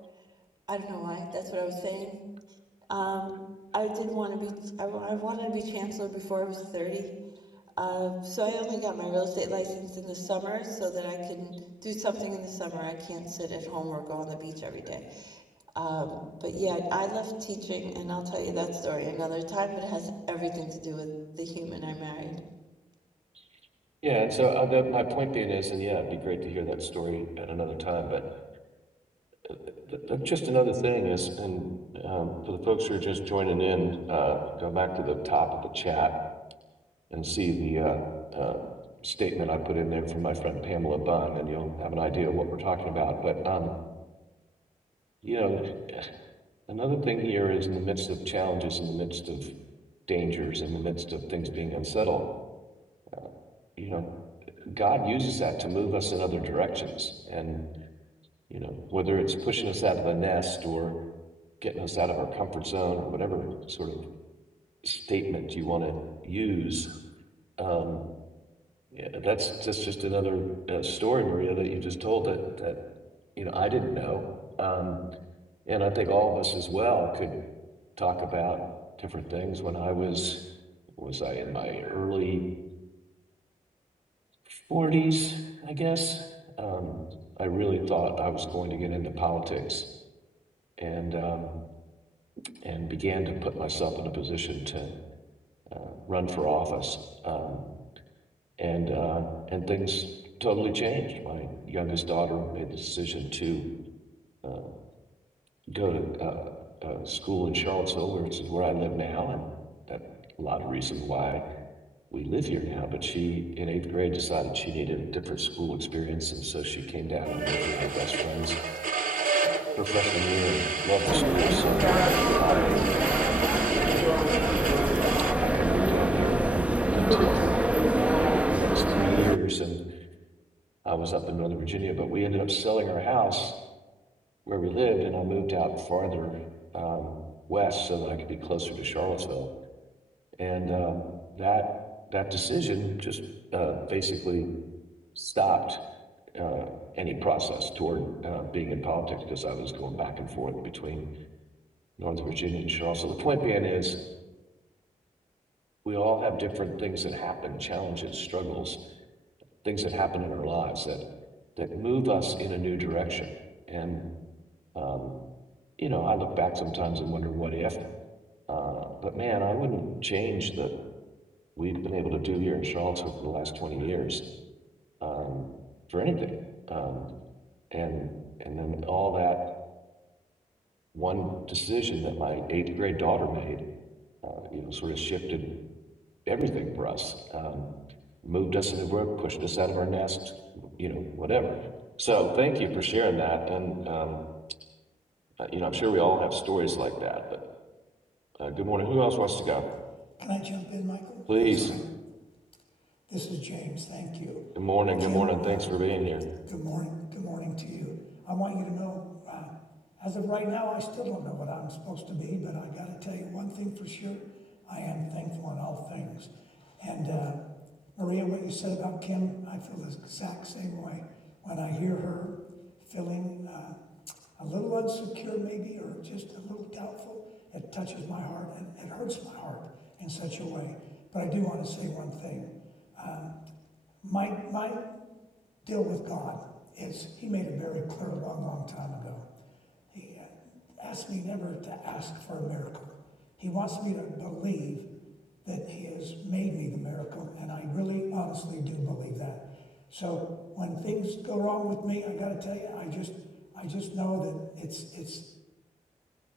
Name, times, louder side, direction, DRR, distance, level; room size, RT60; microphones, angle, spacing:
voice 1, 0.7-2.2 2.9-3.3 3.7-7.1 7.8-11.5 11.8-15.4 15.7-21.1 21.4-22.3, right 1 dB, 30° right, 3 dB, 4.8 m, -33 dB
voice 2, 24.0-28.2 29.8-31.7 31.9-36.1 37.1-38.0 38.3-38.6 39.0-43.7 45.2-46.1 46.7-49.5 50.1-52.2 53.2-53.3 53.8-54.1 54.6-57.6 58.5-60.9 61.6-64.0 64.8-66.0 66.2-67.0 67.6-68.0 68.9-72.7 73.4-74.2 74.6-75.0 75.7-77.3 78.0-78.6 79.0-80.4 81.0-82.4 84.5-86.3 86.6-87.0 87.4-89.8 90.8-91.5 92.6-94.9 95.7-97.0 97.2-97.6 98.6-100.1 100.4-103.6 104.4-104.7 105.7-106.5 106.8-109.4 109.9-110.0 110.4-111.6 112.1-118.6 119.8-121.9 122.4-122.8 124.3-125.0 125.4-127.6 128.1-130.1 130.8-133.5 134.5-136.5 136.7-137.1 137.5-139.5 140.4-141.0 141.4-141.6 142.1-143.2 143.5-144.4 145.1-145.8 146.3-146.7 146.9-151.0 152.0-154.0 155.8-158.8 159.6-161.0 161.6-163.3 163.7-164.0 164.7-165.1 165.8-167.9 168.5-170.7 171.6-174.2 175.0-175.4 175.9-176.3 176.7-177.0 177.7-178.1 178.4-179.4 180.9-183.6 184.2-185.5 186.3-187.7 188.2-190.2 190.8-191.5 192.0-194.2 195.4-197.4 198.4-199.6 201.3-201.7 204.6-206.2, right 3 dB, 50° right, 2 dB, 3.2 m, -29 dB
sound 1, 117.2-125.3, right 5 dB, 80° right, 2.6 m, -30 dB
sound 2, 121.1-129.4, right 1 dB, 10° right, 1.0 m, -25 dB
voice 3, 200.2-201.8 203.1-204.4 205.0-205.7 206.5-207.9 208.2-209.5 210.0-217.4 218.0-222.4 222.9-223.8 224.1-232.5 232.9-233.3 234.0-235.0 235.6-236.5 236.7-239.2 239.9-242.9 243.4-244.8 245.5-253.2 253.5-255.2, equal, 45° left, 3 dB, 7.3 m, -35 dB
26.5 x 22.0 x 5.2 m, 1.1 s
cardioid pair, 50°, 14 cm